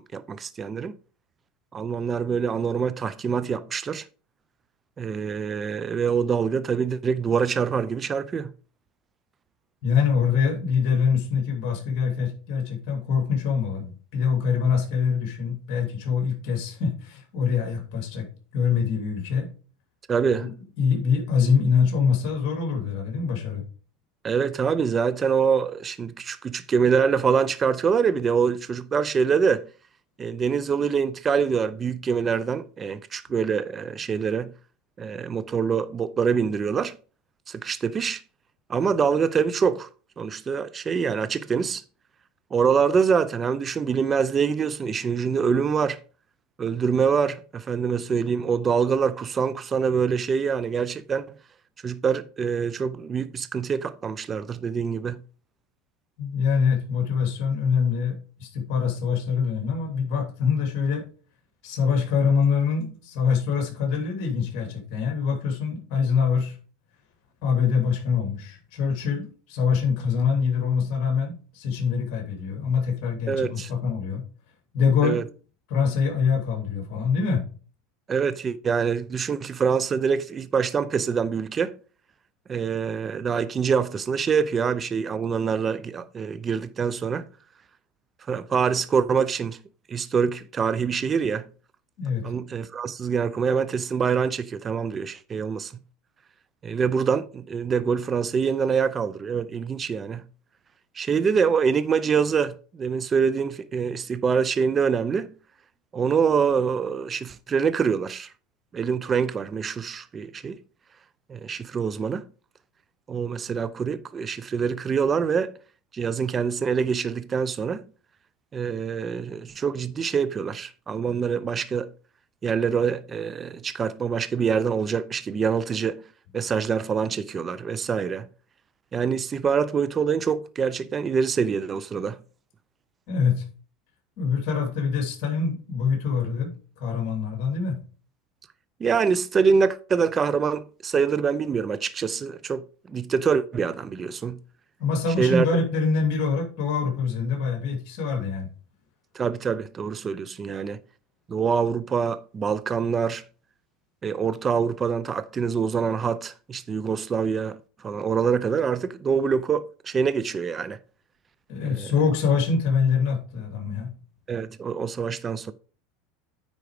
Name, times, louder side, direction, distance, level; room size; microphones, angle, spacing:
voice 1, 0.1-0.9 1.7-4.0 5.0-8.5 20.1-20.5 24.2-29.6 30.2-34.5 35.0-37.0 37.5-38.2 38.7-39.9 40.2-41.8 42.5-46.0 46.6-51.2 51.8-55.2 73.3-73.7 75.0-75.2 78.1-81.7 82.5-87.3 88.3-89.6 89.9-91.4 92.2-95.7 96.6-100.2 100.9-105.3 105.9-108.3 108.7-110.6 111.3-112.2 113.1-115.5 115.9-117.8 118.5-121.9 122.4-126.0 126.3-128.3 128.9-132.2 138.8-144.4 145.2-145.5 149.1-150.8 151.3-153.2 154.0-157.6 157.8-160.8 161.6-161.9 164.3-165.5, right 6 dB, 25° right, 0.6 m, -25 dB
voice 2, 9.8-18.3 18.5-19.5 20.2-23.6 56.2-61.1 61.6-66.5 67.4-74.2 74.7-75.2 75.7-77.5 92.0-92.2 133.1-133.4 134.2-137.8 144.8-148.5 161.5-163.9, left 6 dB, 60° left, 2.8 m, -24 dB
9.5 x 4.6 x 4.9 m
supercardioid pair, 110°, 0 cm